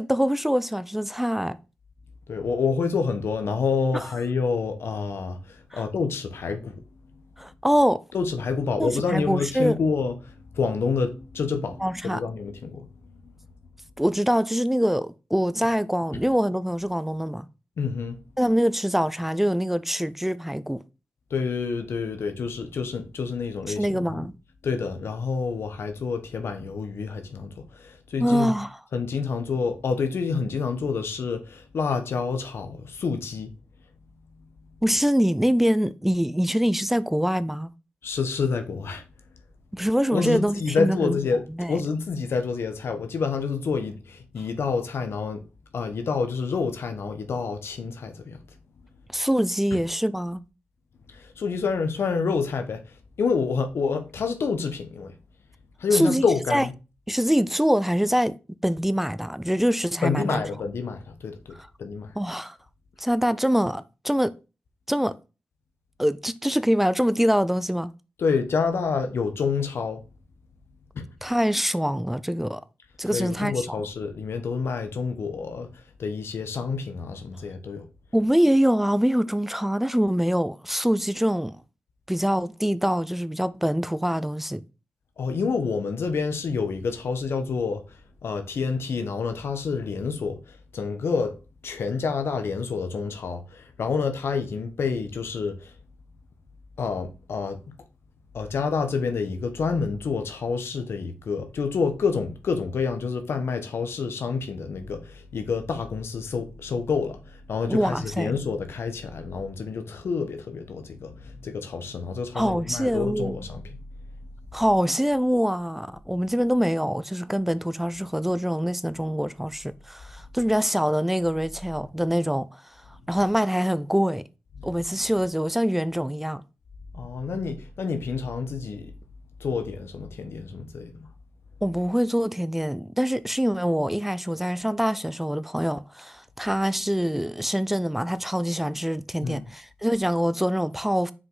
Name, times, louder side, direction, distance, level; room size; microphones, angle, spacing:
voice 1, 0.0-1.6 3.9-4.1 5.7-5.8 7.4-8.0 8.8-9.8 11.8-12.2 14.0-17.5 18.4-20.8 23.7-24.3 28.2-28.8 34.8-37.7 39.7-41.2 41.6-41.8 49.1-50.4 55.9-56.7 57.1-58.3 58.6-60.4 62.2-62.6 63.0-64.3 64.9-65.1 66.0-67.9 71.2-72.6 73.0-73.8 78.1-81.6 82.1-84.6 107.7-108.3 112.3-113.4 114.5-122.5 123.1-124.2 124.6-126.4 131.6-141.1, equal, 5° right, 0.5 m, -24 dB
voice 2, 2.3-6.8 8.1-12.9 13.2-13.3 17.8-18.2 21.3-24.3 24.6-28.5 28.9-33.5 38.0-39.0 40.1-45.4 45.7-48.4 49.7-49.8 51.1-55.1 55.8-56.7 60.0-62.1 68.2-70.0 70.9-71.0 73.1-77.9 85.2-91.3 91.6-95.7 96.8-97.7 98.3-113.8 124.6-124.7 126.9-128.9 129.4-130.9 139.2-139.5, left 5 dB, 85° left, 1.1 m, -28 dB
6.1 x 5.0 x 3.8 m
cardioid pair, 70°, 4 cm